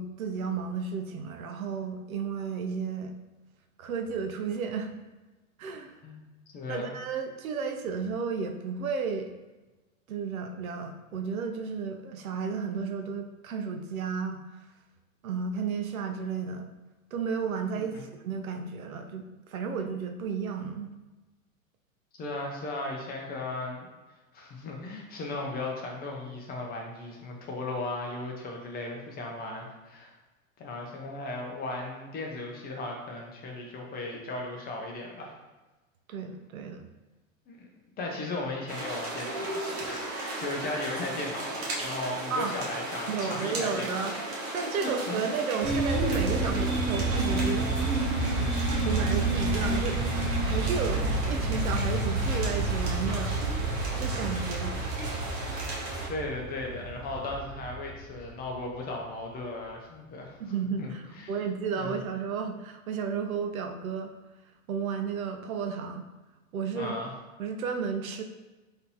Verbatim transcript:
自己要忙的事情了，然后因为一些科技的出现，大家对啊，聚在一起的时候也不会就是聊聊，我觉得就是小孩子很多时候都看手机啊，嗯，看电视啊之类的，都没有玩在一起的那个感觉了，就反正我就觉得不一样。是啊是啊，以前可能是那种比较传统意义上的玩具，什么陀螺啊、悠悠球之类的互相玩。然后现在玩电子游戏的话，可能确实就会交流少一点吧。对的，对的。但其实我们以前也有玩电子游戏，就是家里有台电脑，然后我们就下啊，来想有的尝试一下这个。有的，但这种和那种现在是每个小孩都有自己平板是不一样，就还是有一群小孩一起聚在一起玩的，就感觉。对的对的，然后当时还为此闹过不少矛盾啊什么的。嗯我也记得我嗯小时候，我小时候和我表哥，我们玩那个泡泡糖，我是啊我是专门吃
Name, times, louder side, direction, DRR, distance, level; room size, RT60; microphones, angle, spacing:
voice 1, 0.0-3.1 3.8-4.9 5.6-5.9 6.7-9.3 10.1-14.4 15.2-16.7 17.1-20.9 36.1-36.9 42.3-42.5 43.1-44.1 44.5-47.8 48.5-50.0 50.4-53.3 54.0-54.8 60.4-64.1 64.7-66.1 66.5-67.0 67.4-68.2, right 5 dB, 85° right, 5 dB, 0.6 m, -33 dB
voice 2, 6.5-6.9 17.7-18.0 22.2-23.9 24.3-30.1 30.6-35.3 37.5-37.7 38.0-44.2 44.8-45.2 46.5-46.7 56.1-60.4 60.8-61.3 61.8-62.0 66.7-67.1, left 2 dB, 25° left, 0 dB, 0.6 m, -36 dB
sound 1, 38.7-56.1, right 2 dB, 40° right, 1.1 m, -36 dB
sound 2, 45.6-58.5, right 2 dB, 20° right, 0.7 m, -29 dB
3.7 x 2.8 x 2.9 m, 1.1 s
hypercardioid pair, 110°, 41 cm